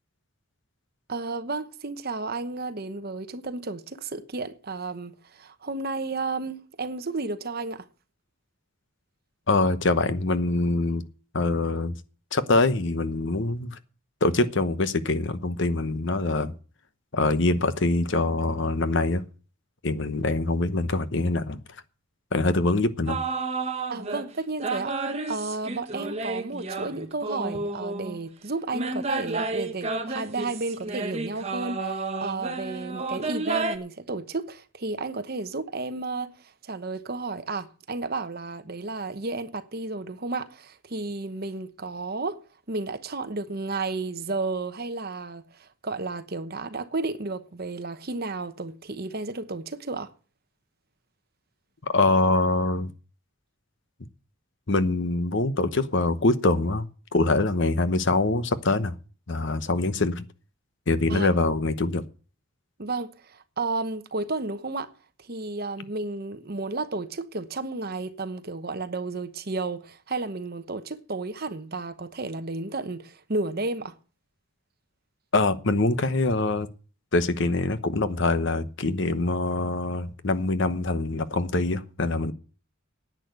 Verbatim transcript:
Ờ, vâng, xin chào anh ờ, đến với trung tâm tổ chức sự kiện. Ờm, hôm nay ờm, em giúp gì được cho anh ạ? Ờ, Chào bạn, mình ờ, sắp tới thì mình muốn tổ chức cho một cái sự kiện ở công ty mình, nó là uh, year end party cho năm nay á, thì mình đang không biết lên kế hoạch như thế nào. Bạn có thể tư vấn giúp mình không? À vâng, tất nhiên rồi ạ. Ờ, bọn em có một chuỗi những câu hỏi ờ, để giúp anh có thể ờ, để để hai hai bên có thể hiểu nhau hơn ờ, về một cái event mà mình sẽ tổ chức, thì anh có thể giúp em ờ, trả lời câu hỏi. À, anh đã bảo là đấy là year end party rồi đúng không ạ? Thì mình có mình đã chọn được ngày giờ hay là gọi là kiểu đã đã quyết định được về là khi nào tổ thì event sẽ được tổ chức chưa ạ? Ờ, mình muốn tổ chức vào cuối tuần á, cụ thể là ngày hai mươi sáu sắp tới nè, là sau Giáng sinh, thì vì nó rơi À, vào ngày Chủ nhật. vâng, ờm, cuối tuần đúng không ạ? Thì ờ, mình muốn là tổ chức kiểu trong ngày tầm kiểu gọi là đầu giờ chiều, hay là mình muốn tổ chức tối hẳn và có thể là đến tận nửa đêm ạ? Ờ, mình muốn cái ờ, tại sự kiện này nó cũng đồng thời là kỷ niệm uh, năm mươi năm thành lập công ty á, nên là mình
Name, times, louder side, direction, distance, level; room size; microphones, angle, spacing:
voice 1, 1.1-7.8 23.9-25.0 25.3-42.4 42.7-50.1 61.1-61.3 62.8-64.9 65.2-73.9, right 3 dB, 45° right, 1.0 m, -32 dB
voice 2, 9.5-11.0 11.3-12.0 12.3-13.8 14.2-16.5 17.1-19.2 19.8-21.6 22.3-23.2 51.9-52.9 54.7-56.9 57.1-58.9 59.3-60.2 60.9-62.0 75.3-76.7 77.1-82.3, left 2 dB, 60° left, 1.0 m, -24 dB
sound 1, 23.1-24.3 24.6-28.2 28.7-33.8, right 3 dB, 30° right, 1.3 m, -31 dB
10.5 x 9.0 x 8.0 m
head